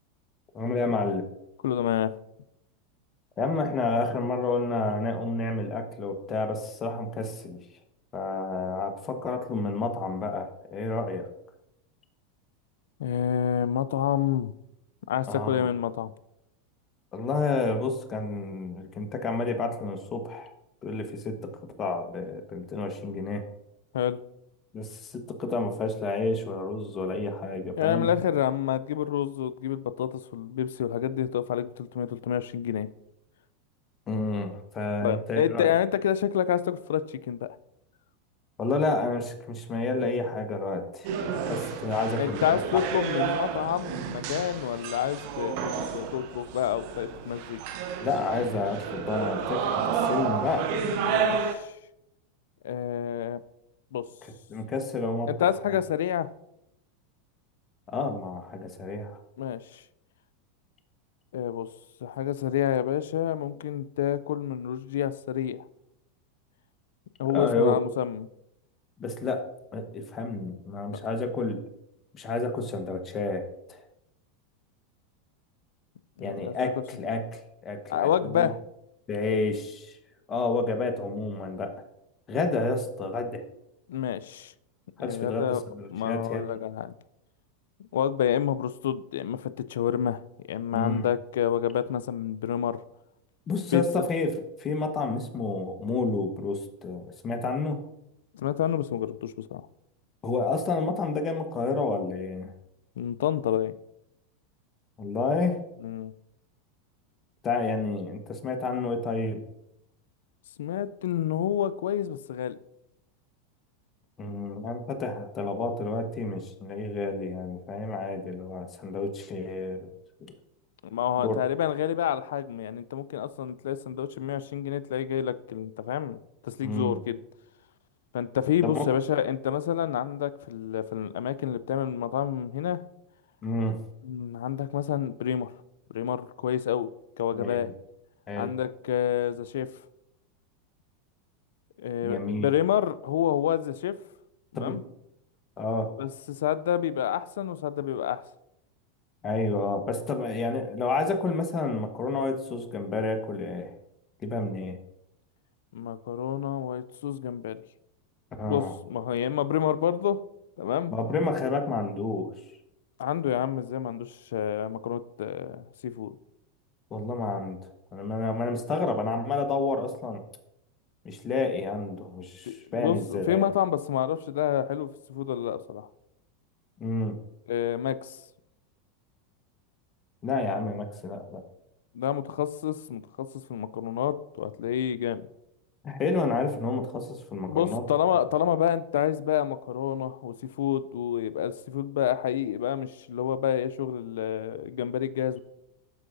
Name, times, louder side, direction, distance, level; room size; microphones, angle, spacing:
voice 1, 0.5-1.3 3.4-7.6 8.1-11.3 15.3-15.7 17.1-20.5 20.8-23.4 24.7-28.1 34.1-35.7 38.6-42.4 48.0-50.7 54.5-55.3 55.7-55.8 57.9-59.2 67.3-67.8 69.0-69.4 69.7-71.6 72.1-73.8 76.2-78.5 79.1-80.0 80.3-81.7 82.3-83.4 85.0-86.5 90.7-91.1 93.5-97.8 100.2-102.5 105.0-105.6 107.4-109.4 114.2-119.9 120.2-120.3 121.2-121.4 126.6-127.0 128.6-128.9 133.4-133.8 137.3-137.7 138.3-138.5 142.0-142.5 144.5-144.8 145.6-145.9 149.2-153.7 154.2-154.8 158.4-158.7 160.9-162.3 166.9-167.6 167.9-170.2 171.0-173.4 176.8-177.2 180.2-181.4 185.8-187.8, left 3 dB, 30° left, 1.2 m, -30 dB
voice 2, 1.6-2.1 13.0-14.5 15.1-16.1 23.9-24.2 27.8-32.9 35.0-37.6 42.2-47.6 51.0-51.7 52.6-53.4 53.9-54.1 55.3-56.3 59.4-59.8 61.3-61.7 62.0-65.6 67.2-68.3 70.9-71.0 76.2-76.6 77.9-78.6 83.9-84.5 85.0-85.6 85.9-86.9 87.9-90.2 90.5-92.8 93.7-93.8 98.3-99.7 103.0-103.7 105.8-106.1 110.6-112.6 120.8-126.2 126.4-127.2 128.1-132.8 134.0-135.5 135.9-136.9 137.2-137.7 138.4-139.7 141.8-144.0 144.5-144.8 146.0-148.2 155.7-157.6 158.4-160.2 160.6-160.9 163.0-166.1 172.5-175.9 177.5-178.2 181.9-185.2 187.5-195.4, left 10 dB, 80° left, 0.3 m, -28 dB
sound 1, 41.0-51.5, right 7 dB, 60° right, 1.0 m, -31 dB
13.0 x 4.7 x 2.6 m
hypercardioid pair, 105°, 0 cm